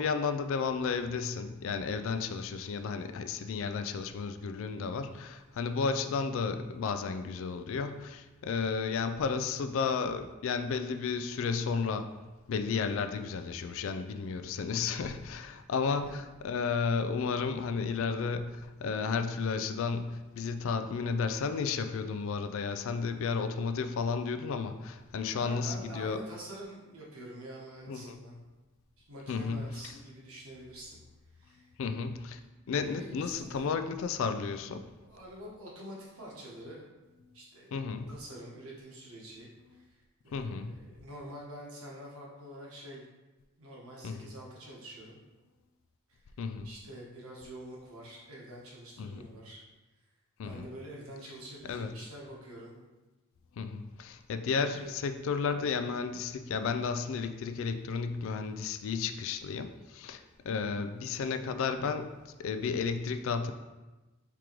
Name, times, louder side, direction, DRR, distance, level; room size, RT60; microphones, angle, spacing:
voice 1, 0.0-12.1 12.5-26.2 27.9-28.2 29.3-29.8 31.8-32.4 32.7-34.9 37.7-38.1 40.3-40.8 44.0-44.3 46.4-46.7 49.0-49.3 50.4-50.6 51.7-52.0 53.6-63.5, left 5 dB, 60° left, 9 dB, 0.3 m, -33 dB
voice 2, 25.3-28.4 29.1-31.0 31.3-31.7 32.5-33.7 35.0-36.9 37.3-37.7 38.1-43.0 43.6-45.2 46.1-46.3 46.6-49.6 50.4-52.8 54.6-54.9, right 1 dB, 70° right, -4 dB, 1.3 m, -47 dB
4.7 x 3.7 x 3.0 m, 1.1 s
head